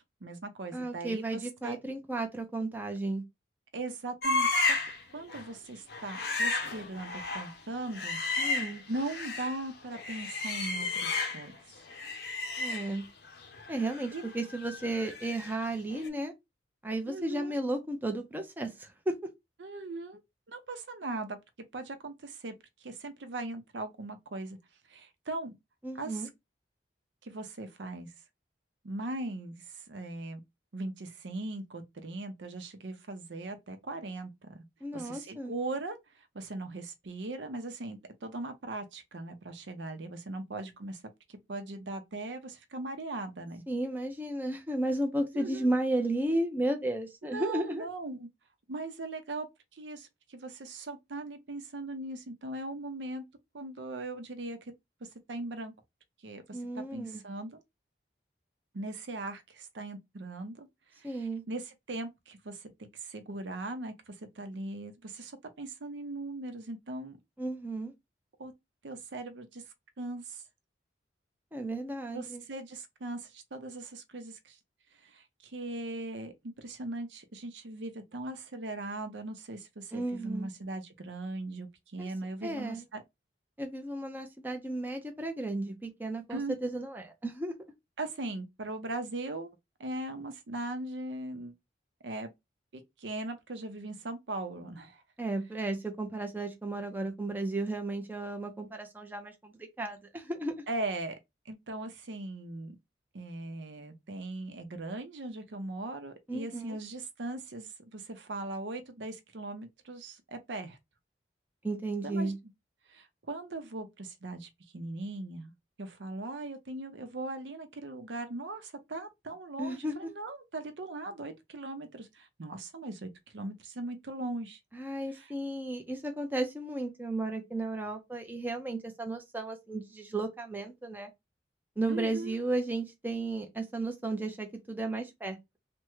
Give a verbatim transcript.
Mesma coisa, Ah, ok, daí vai de você quatro em quatro a contagem. Exatamente, só que quando você está respirando e contando, Hum. não dá para pensar em outras coisas. É. É, realmente, E porque se você errar ali, né, aí você já uhum, melou com todo o processo. uhum, não passa nada, porque pode acontecer, porque sempre vai entrar alguma coisa. Então, as Uhum. que você faz mais, eh, vinte e cinco, trinta, eu já cheguei a fazer até quarenta. Você Nossa. segura, você não respira, mas assim, é toda uma prática, né, para chegar ali. Você não pode começar, porque pode dar até você ficar mareada, né. Sim, imagina. Mais um pouco você Uhum. desmaia ali, meu Deus. Não, não, mas é legal porque isso, porque você só tá ali pensando nisso, então é um momento quando eu diria que você tá em branco, porque você tá Hum, pensando nesse ar que está entrando. sim. Nesse tempo que você tem que segurar, né, que você tá ali, você só tá pensando em números, então Uhum. o teu cérebro descansa. É verdade. Você descansa de todas essas coisas que que é impressionante, a gente vive tão acelerado, eu não sei se você vive numa Uhum. cidade grande ou Assim, pequena, eu vivo numa é, cidade eu vivo numa cidade média pra grande, pequena com hum, certeza não é. assim, para o Brasil é uma cidade, é pequena, porque eu já vivi em São Paulo, né. É, é, se eu comparar a cidade que eu moro agora com o Brasil, realmente é uma comparação já mais complicada. É, então assim, eh, tem é grande onde é que eu moro e, assim, Uhum. as distâncias, você fala oito, dez quilômetros é perto. Então Entendi. imagina, quando eu vou para cidade pequenininha, eu falo: "Ah, eu tenho eu vou ali naquele lugar", "Nossa, tá tão longe", eu falei: "Não, tá ali do lado, oito quilômetros". "Nossa, mas oito quilômetros é muito longe". Ai, sim, isso acontece muito. Eu moro aqui na Europa e realmente essa noção assim de deslocamento, né? No Uhum. Brasil, a gente tem essa noção de achar que tudo é mais perto.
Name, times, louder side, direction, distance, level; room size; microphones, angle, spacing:
voice 1, 0.2-1.8 3.7-8.2 8.9-11.5 14.1-14.3 17.1-17.6 19.6-20.2 20.5-21.4 21.7-22.5 22.8-24.6 24.9-25.6 26.0-26.3 27.2-28.1 28.8-30.4 30.7-34.6 34.9-41.0 41.5-43.6 45.3-45.7 47.2-48.3 48.7-49.5 49.7-53.2 53.5-54.7 55.0-55.7 56.2-57.6 58.7-60.7 60.9-67.2 68.4-68.5 68.8-69.6 70.0-70.4 72.1-74.6 75.0-83.0 86.3-86.6 88.0-89.5 89.8-91.5 92.0-92.3 92.7-95.0 100.7-101.2 101.5-102.8 103.1-110.8 112.0-112.3 112.9-115.5 115.8-124.6 125.1-125.3 131.9-132.4, right 2 dB, 80° right, 0.7 m, -39 dB
voice 2, 0.7-3.2 8.4-8.8 12.6-13.1 13.7-16.3 16.8-19.1 25.8-26.3 34.8-35.5 43.7-47.9 56.5-57.2 61.0-61.4 67.4-67.9 71.5-72.4 79.9-80.5 82.0-82.1 82.4-82.8 83.6-87.5 95.2-100.6 106.3-106.7 111.6-112.4 119.6-119.9 124.7-131.1 131.8-135.6, right 2 dB, 10° right, 0.5 m, -34 dB
sound 1, 4.2-5.0 5.3-5.5 5.9-9.6 9.9-11.6 11.9-15.7 15.9-16.1, left 3 dB, 60° left, 0.6 m, -33 dB
3.4 x 2.1 x 3.1 m
head